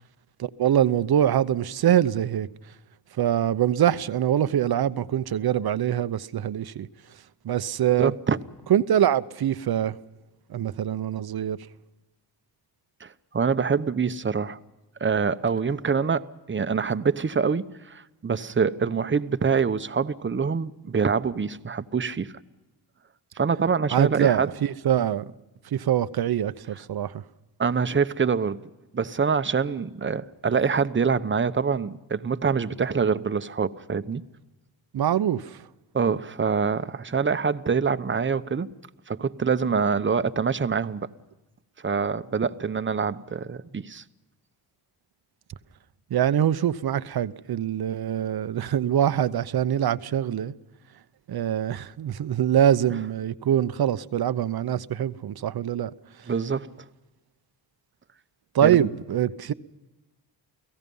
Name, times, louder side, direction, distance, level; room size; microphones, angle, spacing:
voice 1, 0.6-2.5 3.2-6.9 7.4-8.1 8.7-10.0 10.5-11.6 23.9-25.2 25.7-27.2 34.9-35.5 46.1-50.5 51.3-55.9 58.5-59.5, right 10 dB, 60° right, 0.9 m, -24 dB
voice 2, 8.0-8.4 13.0-14.6 15.0-22.3 23.4-24.5 26.7-26.8 27.6-28.6 28.9-34.2 35.9-38.7 39.1-41.1 41.8-44.0 56.3-56.7 58.6-58.9, right 5 dB, 25° right, 0.9 m, -25 dB
29.5 x 17.5 x 5.5 m
cardioid pair, 90°, 43 cm